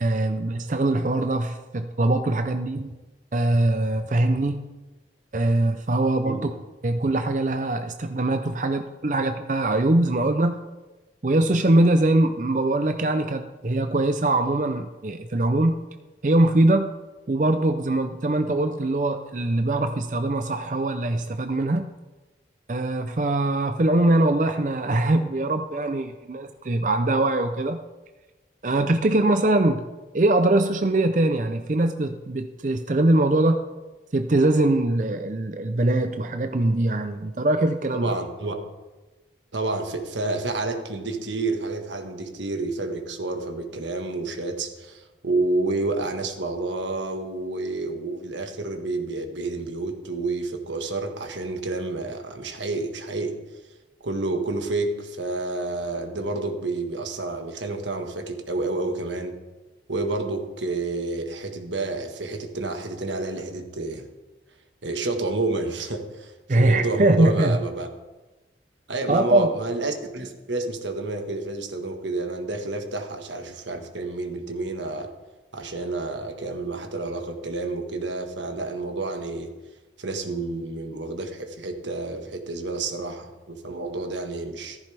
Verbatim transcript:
آآ بنستغل الحوار ده في الطلبات والحاجات دي آآ فاهمني؟ آآ فهو إمم. برضه كل حاجة لها استخدامات وفي حاجات كل حاجات لها عيوب زي ما قُلنا، وهي السوشيال ميديا زي ما باقول لك يعني كانت هي كويسة عمومًا آآ في العموم، هي مفيدة وبرضه زي ما زي ما أنت قُلت اللي هو اللي بيعرف يستخدمها صح هو اللي هيستفاد منها. آآ ففي العموم يعني والله إحنا يا رب يعني الناس تبقى عندها وعي وكده. آآ تفتكر مثلًا إيه أضرار السوشيال ميديا تاني؟ يعني في ناس بت بتستغل الموضوع ده في ابتزاز ال ال البنات وحاجات من دي يعني، أنت رأيك إيه في الكلام ده؟ طبعًا، طبعًا. طبعًا في ف في حالات من دي كتير، في حاجات حالات من دي كتير، يفبرك صور ويفبرك كلام وشات ويوقّع ناس في بعضها و وفي الآخر بي بي بيهدم بيوت ويفك أسر عشان كلام مش حقيقي، مش حقيقي. كله كله fake. فده برضه بي بيأثّر بيخلّي المجتمع متفكك أوي، أوي، أوي كمان. وبرضُك حتّة بقى في حتّة تانية حتّة تانية عليها اللي حتّة الشَّطْر عمومًا. في موضوع موضوع بقى بقى بقى أيوه ما آه طبعًا. ما ما للأسف في ناس في ناس مستخدمينها كده، في ناس بيستخدموه كده. أنا داخل أفتح عشان أشوف مش عارف أكلم مين، بنت مين، آآ عشان أكمّل معاها حتى لو علاقة بكلام وكده. فلأ الموضوع يعني في ناس م واخداه في ح في حتّة في حتّة زبالة الصراحة. فالموضوع ده يعني مش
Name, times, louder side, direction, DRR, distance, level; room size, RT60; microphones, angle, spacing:
voice 1, 0.0-2.9 3.3-4.7 5.3-6.5 6.8-10.6 11.2-15.7 16.2-16.9 17.3-21.9 22.7-27.8 28.6-29.9 30.1-33.7 34.1-38.1 66.5-67.6 69.1-69.5, right 2 dB, 45° right, 7 dB, 0.5 m, -22 dB
voice 2, 37.9-38.7 39.5-53.4 54.0-59.4 59.9-64.0 64.8-67.9 68.9-75.1 75.5-79.5 80.0-84.8, right 2 dB, 85° right, 5 dB, 1.5 m, -29 dB
14.5 x 14.0 x 3.4 m, 1.2 s
head